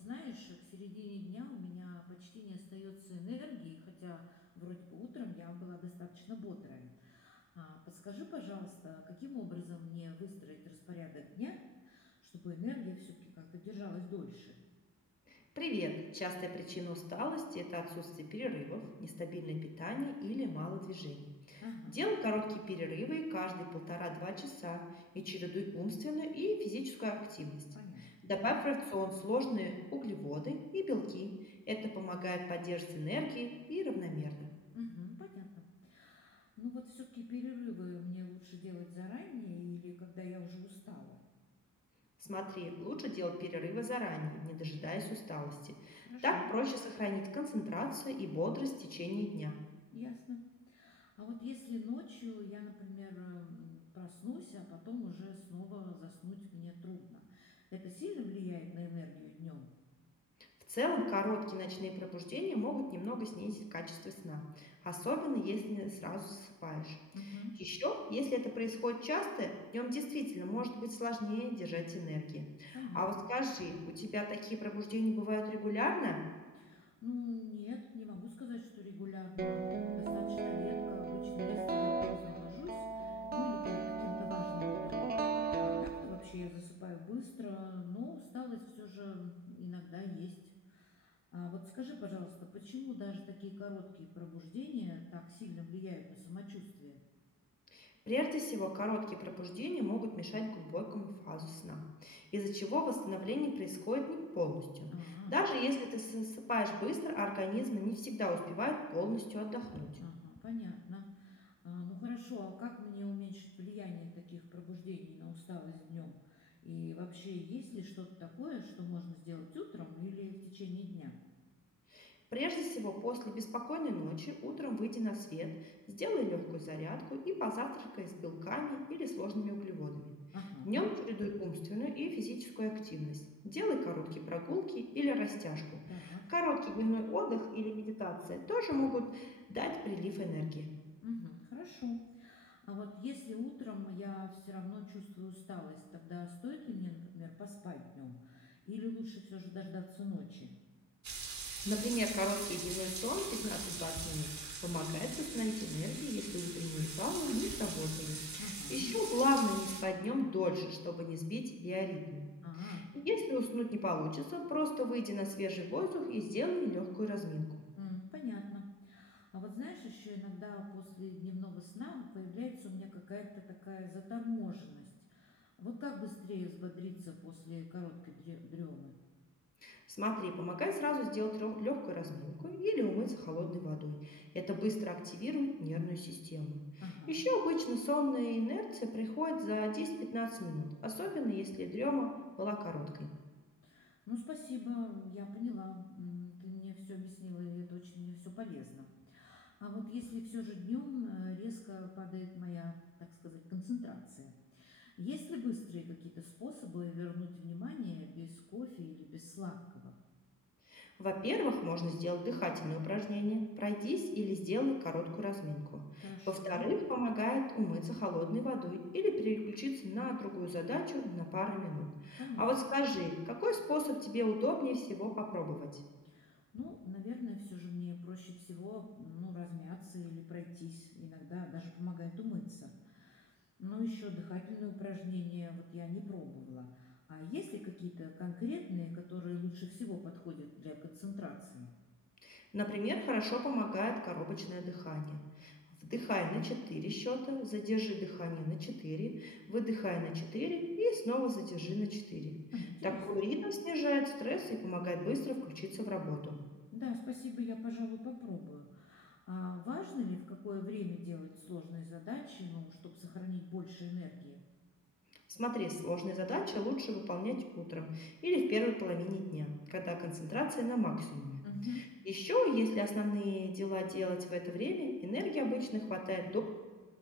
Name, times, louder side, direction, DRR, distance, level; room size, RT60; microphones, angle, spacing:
voice 1, 0.0-11.6 11.9-14.6 21.6-22.0 27.7-28.1 28.5-28.6 34.7-41.2 46.1-46.5 49.9-50.4 50.7-59.7 67.1-67.5 72.7-73.0 76.5-90.4 90.7-97.0 104.9-105.3 110.0-121.1 130.3-130.9 135.9-136.2 141.0-150.5 158.4-158.9 162.4-162.9 167.8-178.9 186.8-187.2 193.6-210.0 216.0-216.6 222.2-222.7 226.0-233.3 233.6-241.7 252.5-253.2 256.7-264.4 271.4-271.8, left 4 dB, 45° left, 2 dB, 0.7 m, -44 dB
voice 2, 15.6-24.8 25.1-27.6 28.2-34.5 42.2-49.6 60.7-67.0 67.6-76.2 97.7-109.9 121.9-130.1 130.6-135.6 135.9-140.7 151.6-162.3 162.6-167.4 179.6-192.1 192.4-193.1 210.7-225.8 242.2-245.5 245.8-252.3 252.8-256.4 265.3-271.4 271.8-276.4, left 1 dB, 25° left, 3 dB, 1.4 m, -37 dB
sound 1, 79.4-86.5, right 4 dB, 30° right, 0.4 m, -37 dB
sound 2, 151.0-159.8, right 4 dB, 55° right, 1.3 m, -43 dB
17.0 x 9.3 x 2.3 m, 1.3 s
wide cardioid pair, 135°, 33 cm